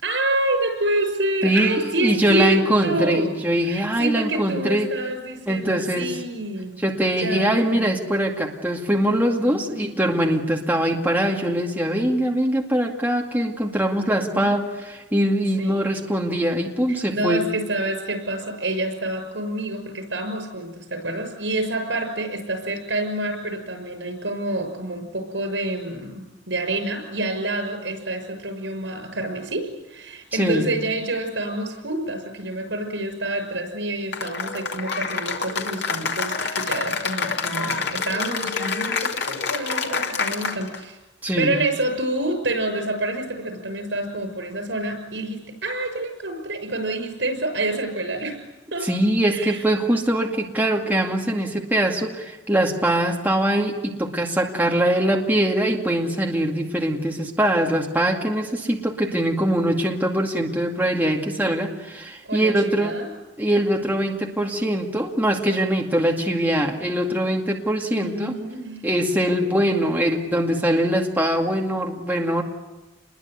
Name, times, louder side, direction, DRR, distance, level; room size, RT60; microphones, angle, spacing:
voice 1, 0.0-3.3 3.6-6.7 7.2-7.9 9.4-9.8 13.9-14.5 15.6-16.1 16.9-41.0 41.4-48.4 48.7-48.9 49.3-49.6 50.8-51.0 62.2-63.1 67.9-68.8 69.4-69.5 70.0-70.4, right 2 dB, 85° right, 7 dB, 6.1 m, -28 dB
voice 2, 1.4-4.9 5.5-6.1 6.8-17.4 30.3-30.7 41.2-41.5 48.8-63.0 63.4-68.3 68.8-72.4, right 1 dB, 10° right, 0 dB, 2.3 m, -22 dB
Cheering / Applause, 34.1-40.8, left 5 dB, 65° left, 2.7 m, -27 dB
28.0 x 22.0 x 9.5 m, 1.1 s
head